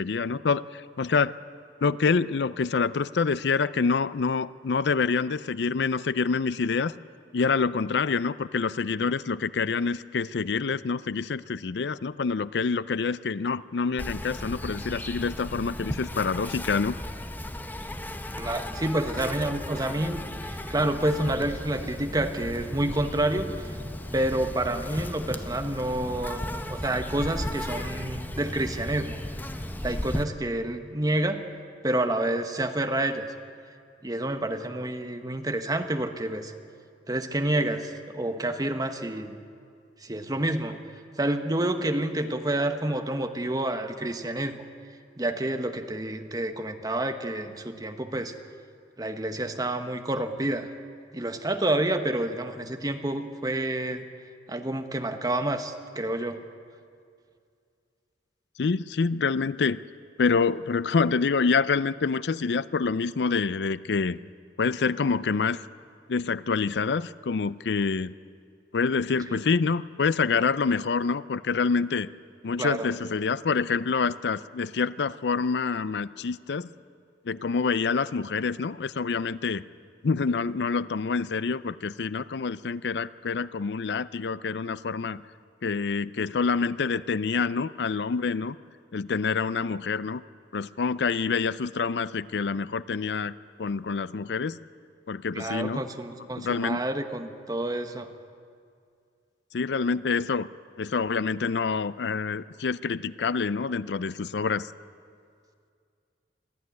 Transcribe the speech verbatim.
¿no? Todo, o sea, lo que, él, lo que Zaratustra decía era que no, no, no deberían de seguirme, no seguirme mis ideas, y era lo contrario, ¿no? Porque los seguidores lo que querían es que seguirles, ¿no? Seguirse sus ideas, ¿no? Cuando lo que él lo quería es que no, no me hagan caso, ¿no? Por decir así, de esta forma que dices, paradójica, ¿no? Sí, pues a mí, pues a mí claro, puede sonar la crítica que es muy contrario, pero para mí en lo personal no, o sea, hay cosas que son del cristianismo, hay cosas que él niega, pero a la vez se aferra a ellas, y eso me parece muy, muy interesante porque, ¿ves? Entonces, ¿qué niegas o qué afirmas si, si es lo mismo? O sea, yo veo que él intentó fue dar como otro motivo al cristianismo, ya que lo que te, te comentaba de que en su tiempo, pues, la iglesia estaba muy corrompida, y lo está todavía, pero digamos, en ese tiempo fue algo que marcaba más, creo yo. Sí, sí, realmente, pero, pero como te digo, ya realmente muchas ideas por lo mismo de, de que pueden ser como que más desactualizadas, como que puedes decir, pues sí, ¿no? Puedes agarrar lo mejor, ¿no? Porque realmente muchas claro. de sus ideas, por ejemplo, hasta de cierta forma machistas, de cómo veía a las mujeres, ¿no? Eso obviamente no, no lo tomó en serio, porque sí, ¿no? Como decían que era, que era como un látigo, que era una forma que, que solamente detenía, ¿no? Al hombre, ¿no? El tener a una mujer, ¿no? Pero supongo que ahí veía sus traumas de que a lo mejor tenía con, con las mujeres, porque pues claro, sí, ¿no? Con su, con su madre, con todo eso. Sí, realmente eso, eso obviamente no, eh, sí es criticable, ¿no? Dentro de sus obras.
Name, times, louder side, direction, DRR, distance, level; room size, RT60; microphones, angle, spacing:
voice 1, 0.0-1.3 1.8-6.9 7.3-17.0 58.6-59.8 60.2-64.2 64.6-65.6 66.1-68.1 68.7-72.1 72.4-76.7 77.3-79.6 80.0-85.2 85.6-88.6 88.9-90.2 90.5-93.3 93.6-94.6 95.1-95.8 96.4-96.9 99.5-100.5 100.8-104.7, left 5 dB, 70° left, 17 dB, 0.5 m, -27 dB
Insect, 14.0-30.2, left 1 dB, 10° left, 0.8 m, -35 dB
voice 2, 18.4-23.8 24.1-29.2 29.8-31.4 31.8-33.3 34.0-36.5 37.1-39.4 40.0-40.8 41.2-44.6 45.2-48.3 49.0-50.7 51.1-54.0 54.5-56.4 72.6-72.9 95.3-98.1, right 1 dB, 20° right, 7 dB, 1.1 m, -29 dB
24.0 x 14.0 x 9.5 m, 2.3 s
head